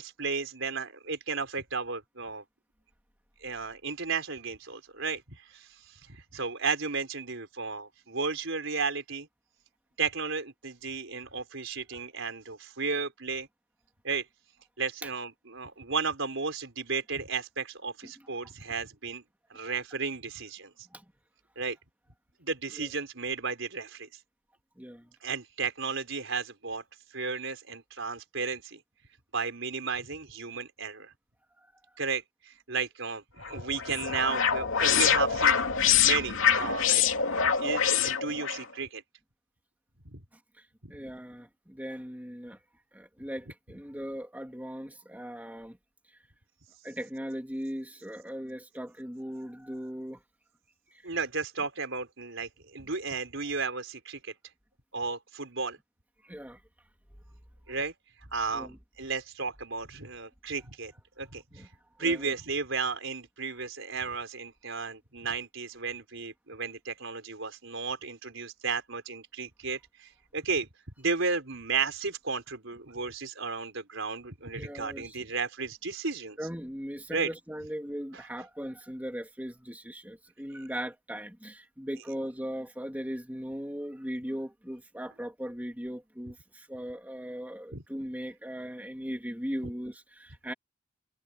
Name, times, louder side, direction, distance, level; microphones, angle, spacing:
voice 1, 0.0-2.4 3.4-9.3 10.0-13.5 14.0-14.2 14.8-19.2 19.5-20.7 21.6-21.8 22.4-24.1 25.2-26.8 27.1-28.8 29.3-31.1 32.0-35.6 35.9-37.1 37.6-39.0 40.1-40.2 51.0-54.3 54.9-55.8 57.7-57.9 58.3-58.7 59.0-60.9 61.2-61.7 62.0-70.7 71.0-76.4 77.1-77.3 87.7-87.8, right 4 dB, 70° right, 4.4 m, -34 dB
voice 2, 24.8-25.1 31.6-31.7 40.3-42.6 42.9-45.8 46.1-46.2 46.8-50.2 50.9-51.1 56.2-56.6 58.5-58.8 61.5-61.7 62.0-62.3 74.6-75.2 76.4-90.5, equal, 10° right, 3.2 m, -39 dB
Space Beam Cloak Warp Jump etc, 33.4-38.6, left 7 dB, 80° left, 2.8 m, -25 dB
head